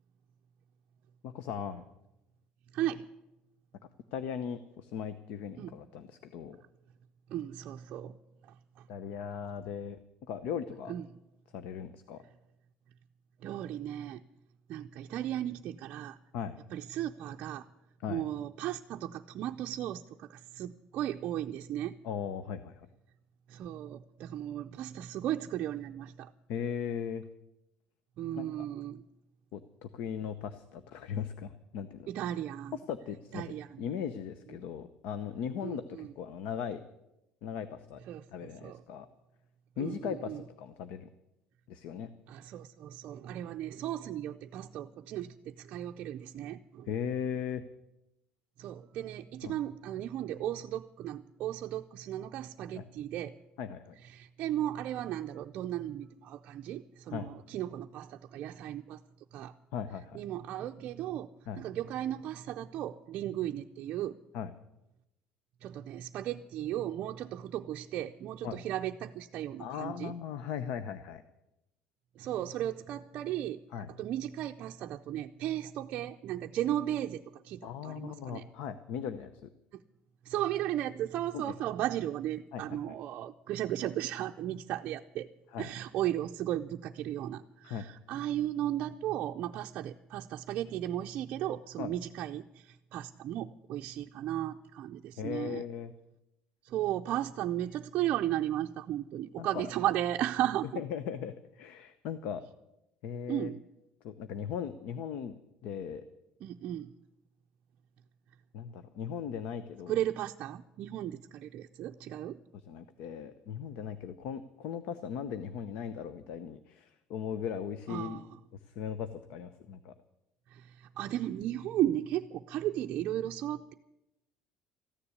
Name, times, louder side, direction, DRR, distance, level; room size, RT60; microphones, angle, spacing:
voice 1, 1.2-1.8 4.1-6.6 8.9-10.0 10.3-10.9 11.5-12.2 16.3-16.6 18.0-18.2 22.0-22.9 26.5-27.3 28.4-28.7 29.5-32.1 32.7-36.8 37.4-38.0 38.3-39.1 39.8-41.1 41.7-42.1 46.9-47.6 49.4-49.6 52.7-52.9 53.6-54.0 57.1-57.3 59.7-60.2 61.5-61.6 64.3-64.5 68.4-68.6 69.6-71.2 73.7-73.9 77.6-79.5 81.3-81.5 82.5-82.8 85.5-85.7 87.6-87.9 91.8-91.9 95.2-95.9 99.4-99.7 100.8-102.4 103.0-103.5 104.0-105.3 105.6-106.0 108.5-110.0 112.5-118.2 118.7-119.9, left 8 dB, 60° left, 12 dB, 0.7 m, -38 dB
voice 2, 2.7-3.1 5.6-5.7 7.3-8.2 10.9-11.0 13.4-14.2 14.7-16.2 16.7-17.6 18.1-22.0 23.5-26.3 28.2-29.0 32.1-32.8 33.3-33.8 35.6-36.1 38.1-38.8 39.8-40.4 42.3-46.9 48.6-53.3 54.1-59.0 59.3-59.5 60.1-61.3 61.6-64.1 65.6-70.1 72.2-78.4 80.2-85.3 85.6-95.7 96.6-100.8 103.3-103.6 106.4-106.9 109.9-112.4 117.9-118.2 120.5-123.7, right 12 dB, 45° right, 3 dB, 0.5 m, -35 dB
14.5 x 9.9 x 9.6 m, 0.90 s
cardioid pair, 175°, 3 cm